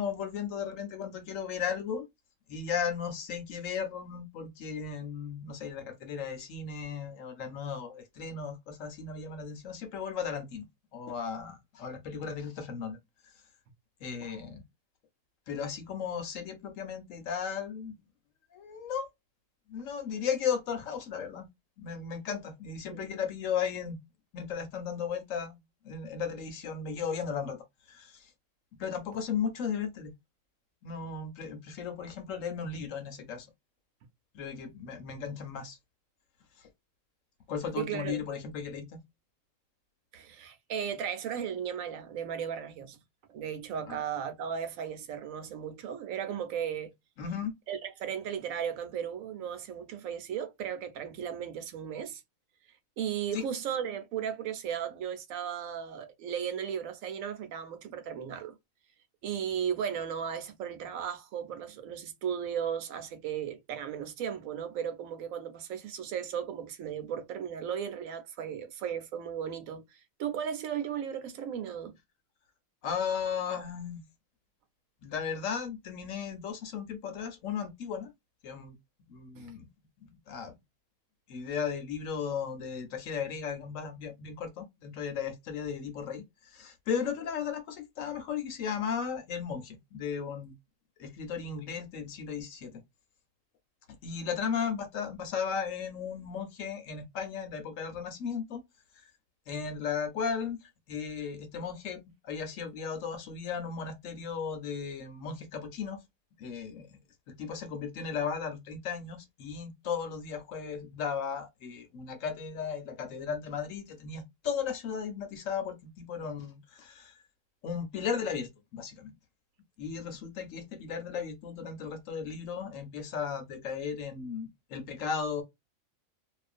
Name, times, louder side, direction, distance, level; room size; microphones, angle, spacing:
voice 1, 0.0-2.0 2.5-10.6 10.9-13.0 14.0-14.6 15.5-17.9 18.5-19.1 19.7-21.5 21.8-24.0 24.3-25.6 25.8-27.6 27.9-28.3 28.8-30.1 30.8-33.5 34.3-35.8 37.5-39.0 43.9-44.0 47.2-47.5 53.3-53.4 72.8-74.0 75.0-78.1 78.4-78.8 79.1-79.7 80.0-80.6 81.3-90.5 91.0-92.7 94.0-98.6 99.0-99.1 99.5-106.0 106.4-107.0 107.3-117.1 117.6-119.1 119.8-125.4, left 6 dB, 70° left, 1.0 m, -35 dB
voice 2, 37.7-38.2 40.1-43.0 43.3-46.9 47.7-52.2 53.0-58.6 59.2-71.9 79.3-79.5, right 8 dB, 75° right, 0.9 m, -36 dB
2.4 x 2.4 x 2.4 m
omnidirectional pair, 1.5 m